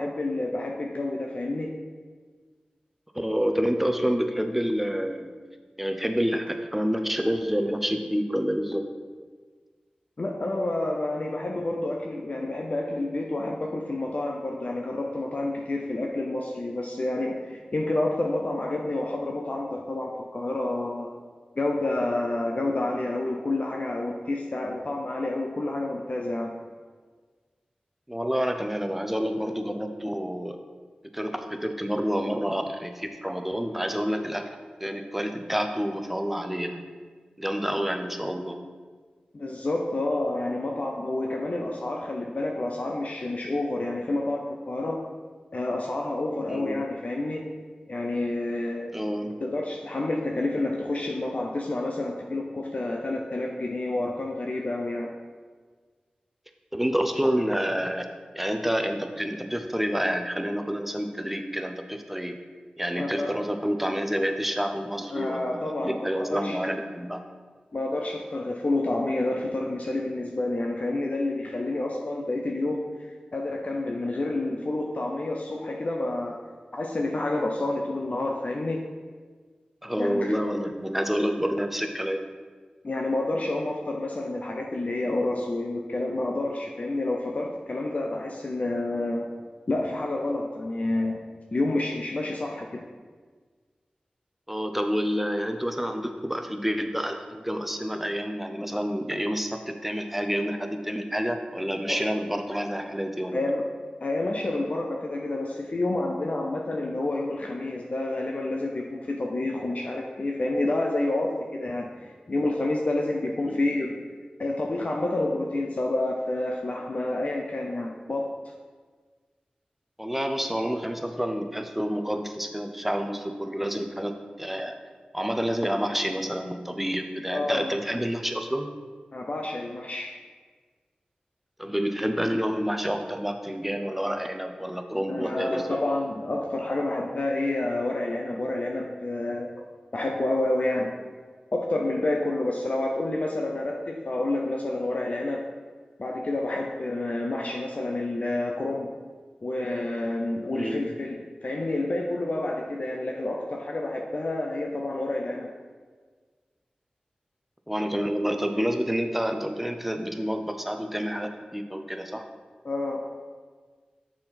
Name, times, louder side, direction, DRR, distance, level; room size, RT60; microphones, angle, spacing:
voice 1, 0.0-1.7 10.2-21.1 21.6-26.6 39.3-45.0 45.5-47.5 47.9-48.9 49.4-55.1 63.0-63.4 65.1-66.6 67.7-72.8 73.3-76.4 76.7-78.8 80.0-80.4 82.8-89.3 89.7-91.2 91.5-92.8 101.9-102.0 103.3-103.7 104.0-114.0 114.4-118.3 127.3-127.7 129.1-130.2 135.1-139.5 139.9-140.9 141.5-145.4 146.0-148.9 149.4-155.5 162.6-163.0, left 2 dB, 55° left, 0 dB, 0.7 m, -29 dB
voice 2, 3.1-5.3 5.8-8.8 28.1-30.6 31.1-34.5 34.8-36.9 37.4-38.6 46.5-46.8 48.9-49.3 56.7-58.0 58.3-62.4 62.8-67.2 79.8-82.2 94.5-103.4 113.4-113.7 120.0-124.7 125.1-128.7 131.6-135.8 150.5-150.9 157.7-162.2, equal, 5° right, 6 dB, 0.7 m, -28 dB
6.5 x 4.3 x 5.7 m, 1.5 s
cardioid pair, 45°, 3 cm